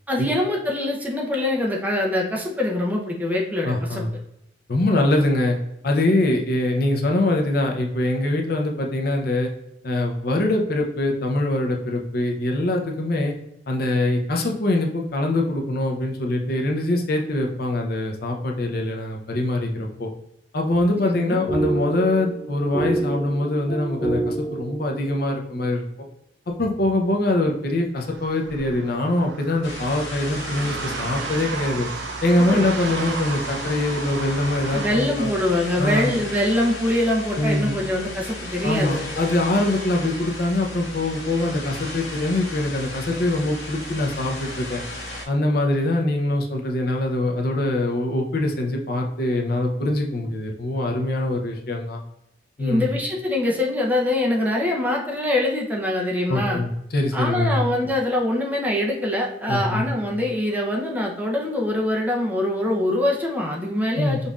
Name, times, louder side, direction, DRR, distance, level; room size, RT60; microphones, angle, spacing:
voice 1, 0.1-4.0 21.0-21.4 32.4-32.7 34.7-39.2 52.6-56.6 57.1-64.3, left 1 dB, 10° right, -1 dB, 0.6 m, -24 dB
voice 2, 3.6-4.1 4.7-5.6 5.8-9.5 9.8-13.3 13.7-20.1 20.5-25.8 26.6-31.9 32.2-35.3 35.8-36.1 37.3-37.7 38.6-44.8 45.3-52.0 52.6-52.9 56.3-57.6 59.5-59.8 63.9-64.2, left 1 dB, 55° left, 2 dB, 0.6 m, -23 dB
sound 1, 20.9-25.2, right 2 dB, 30° left, 0.9 m, -27 dB
sound 2, 28.0-34.9, right 5 dB, 75° right, 0.4 m, -34 dB
sound 3, 29.6-45.3, left 1 dB, 80° left, 0.9 m, -35 dB
5.3 x 2.6 x 2.3 m, 0.82 s
head